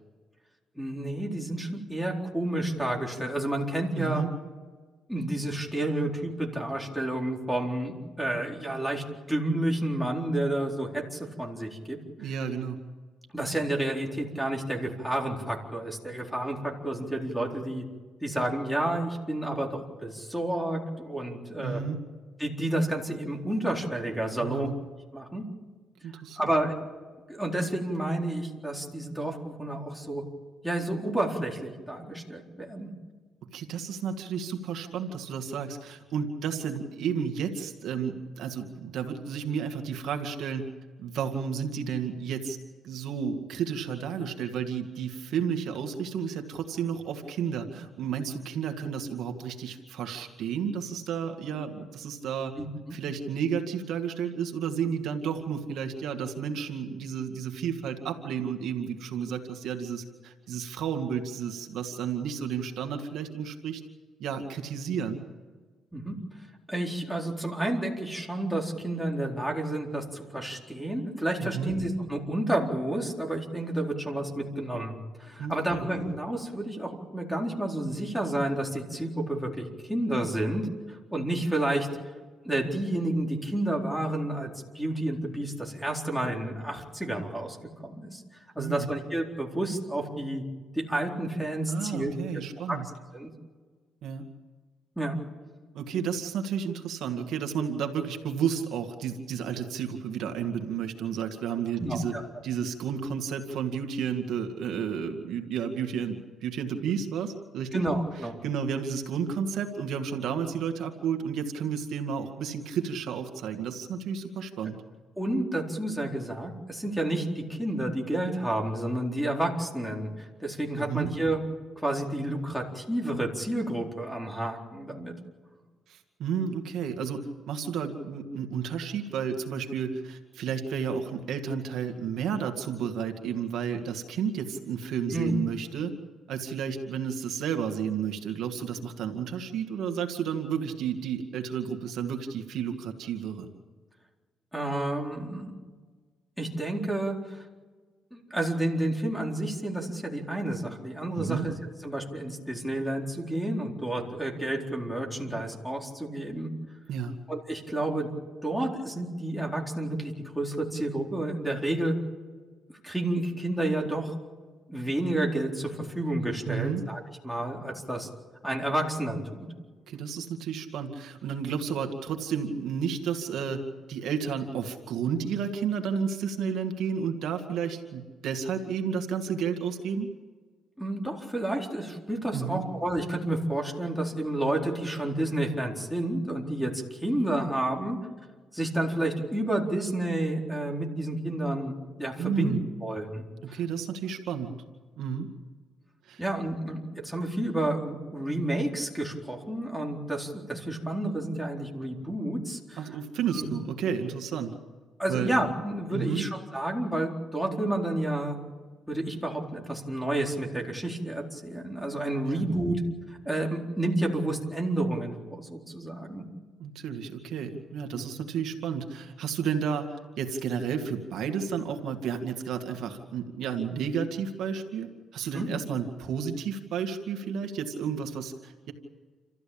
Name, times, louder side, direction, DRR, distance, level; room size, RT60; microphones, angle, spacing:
voice 1, 0.8-4.2 5.1-12.3 13.3-17.8 18.2-21.8 22.4-24.7 25.1-25.4 26.4-26.7 27.3-30.2 30.6-32.9 52.6-53.0 65.9-66.2 66.7-74.9 75.2-81.9 82.4-84.5 84.7-87.6 87.8-88.2 88.5-90.4 90.7-92.4 92.7-92.8 93.1-93.3 95.0-95.2 101.8-102.2 107.7-108.3 115.2-121.4 121.8-125.1 135.1-135.4 144.5-145.5 146.4-147.5 148.1-151.5 151.8-156.5 157.3-158.1 158.4-161.9 162.8-164.1 164.7-168.1 168.4-169.5 180.8-188.0 188.5-192.5 192.8-193.6 196.2-202.8 203.3-203.5 205.0-208.4 208.9-212.8 213.1-216.2 225.3-225.5, right 1 dB, ahead, -1 dB, 4.2 m, -30 dB
voice 2, 3.9-4.3 12.2-12.8 21.6-22.0 24.4-24.8 26.0-26.4 33.5-40.7 41.0-42.6 42.8-52.6 52.9-63.8 64.2-65.2 71.4-71.7 75.4-75.9 88.6-88.9 91.7-92.9 94.0-94.2 95.7-102.1 102.4-107.9 108.4-114.8 120.8-121.1 125.9-135.9 136.3-143.5 151.2-151.5 156.9-157.2 166.5-166.8 169.9-173.6 173.9-180.1 182.3-182.6 192.2-192.6 193.4-194.6 195.0-195.3 196.1-196.2 202.8-204.5 205.1-205.3 205.9-206.2 212.2-212.5 216.6-228.7, right 7 dB, 80° right, 5 dB, 2.2 m, -32 dB
29.0 x 14.5 x 8.8 m, 1.4 s
cardioid pair, 90°, 0 cm